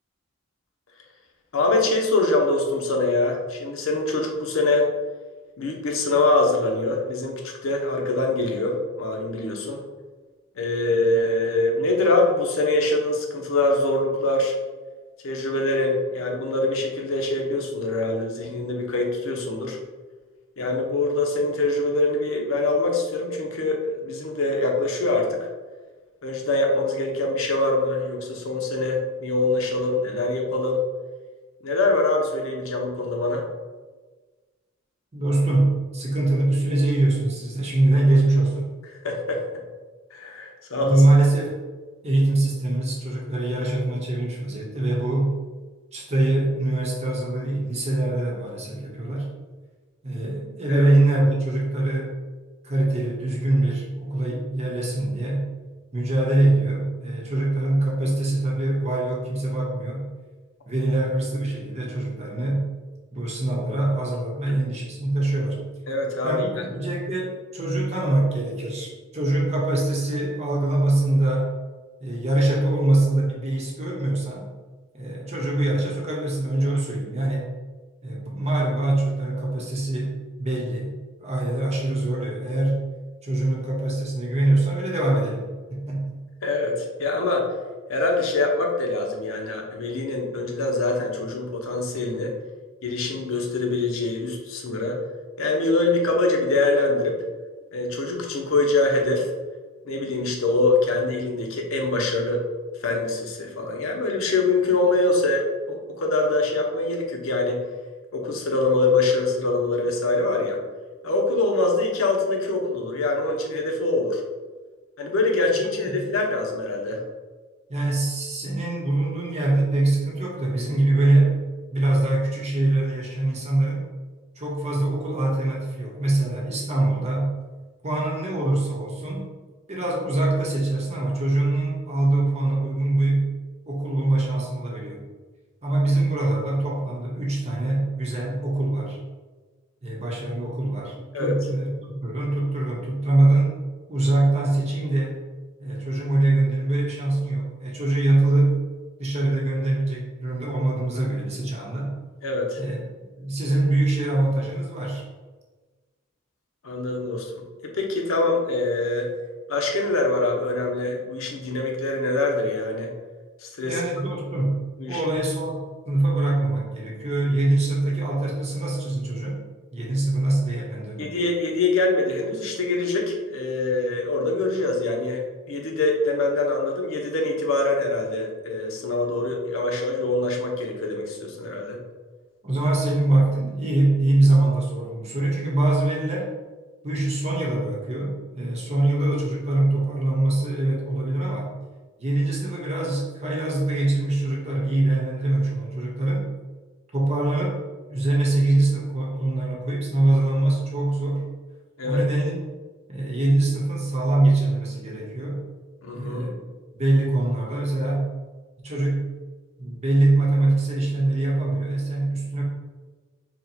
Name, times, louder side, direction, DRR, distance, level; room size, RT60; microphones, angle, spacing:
voice 1, 1.5-4.9 5.6-9.8 10.6-14.5 15.2-19.8 20.6-25.5 26.2-30.8 31.6-33.5 38.9-39.4 40.1-41.0 50.7-50.9 65.9-66.7 86.4-87.5 87.9-92.4 92.8-95.0 95.4-97.2 97.7-99.3 99.8-102.4 102.8-107.6 108.1-110.6 111.0-114.2 115.0-117.0 141.1-141.3 152.2-152.6 156.6-157.3 157.6-159.1 159.5-162.9 163.4-163.8 164.8-165.0 171.0-181.8 201.8-202.0 205.8-206.3, left 2 dB, 85° left, 2 dB, 0.7 m, -24 dB
voice 2, 35.1-38.7 40.8-41.6 42.0-45.4 45.9-49.3 50.0-52.1 52.6-55.5 55.9-60.0 60.6-62.7 63.1-65.6 66.2-71.5 72.0-74.4 74.9-77.5 78.0-82.8 83.2-85.4 85.7-86.2 115.8-116.0 117.7-121.4 121.7-123.9 124.4-127.3 127.8-129.3 129.7-133.3 133.7-135.0 135.6-139.0 139.8-143.6 143.9-145.2 145.6-148.6 149.0-151.9 152.5-152.8 153.2-155.0 163.6-164.6 164.9-169.4 169.7-171.1 182.4-186.3 186.8-191.5 192.0-196.3 196.9-197.6 197.9-201.3 201.8-202.4 202.9-205.4 205.9-206.4 206.7-208.1 208.6-209.0 209.6-212.4, right 2 dB, 35° right, -2 dB, 0.9 m, -23 dB
4.4 x 2.2 x 4.1 m, 1.3 s
head